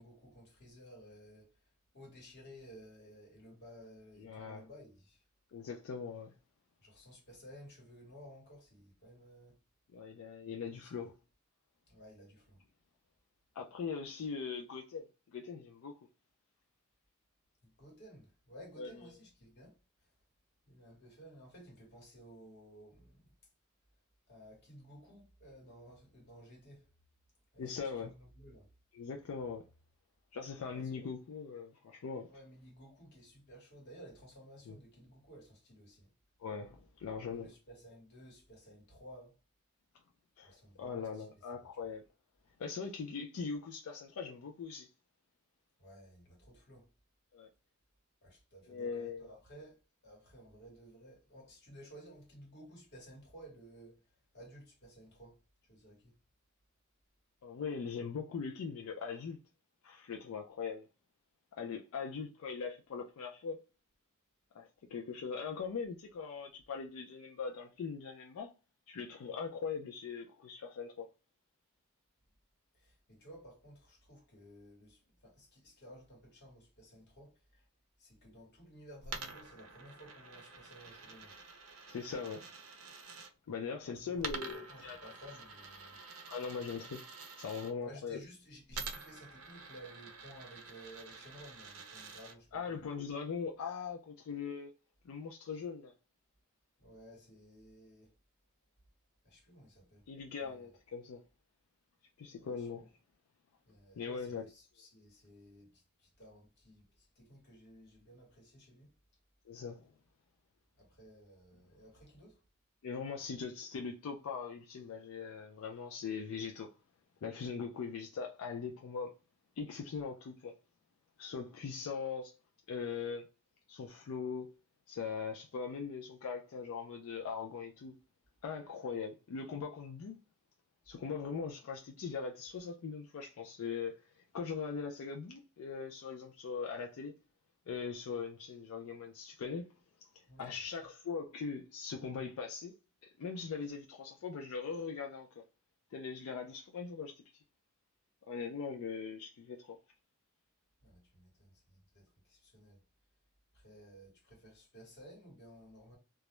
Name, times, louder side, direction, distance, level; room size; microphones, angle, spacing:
voice 1, 0.0-1.6 1.9-5.2 6.8-9.6 10.6-11.0 11.9-12.6 17.6-19.7 20.0-20.1 20.7-23.3 24.3-26.9 27.5-28.7 30.7-31.1 32.2-36.1 37.2-39.4 40.4-41.4 45.8-46.9 48.2-54.0 54.3-56.2 72.7-77.7 78.0-81.3 83.8-86.0 87.8-92.9 96.8-98.1 99.2-100.1 100.4-100.7 102.4-102.9 103.7-108.9 110.8-112.4 140.3-140.9 150.8-152.8 153.5-156.0, equal, 55° left, 1.1 m, -56 dB
voice 2, 4.2-4.6 5.5-6.3 9.9-11.1 13.6-15.1 15.3-15.9 18.8-18.9 27.6-28.1 28.9-29.6 30.3-32.3 34.7-34.8 36.4-37.5 40.4-42.0 42.6-44.9 47.3-47.5 48.7-49.2 57.4-59.4 59.8-60.9 61.6-63.6 64.5-68.5 68.9-71.1 81.9-82.5 83.5-85.0 86.3-87.0 87.4-88.2 92.5-94.7 95.0-95.9 100.1-101.2 102.2-102.9 104.0-104.5 109.5-109.9 112.8-116.7 117.2-119.1 119.6-120.5 121.2-122.3 122.7-123.3 123.7-124.5 124.9-127.9 128.4-130.2 130.9-137.1 137.7-139.6 140.0-142.7 143.0-145.3 145.9-147.2 148.3-149.8, left 5 dB, 80° left, 0.4 m, -41 dB
Coin (dropping), 79.0-83.3 84.2-87.7 88.7-92.4, right 4 dB, 80° right, 0.5 m, -48 dB
2.3 x 2.0 x 2.9 m
head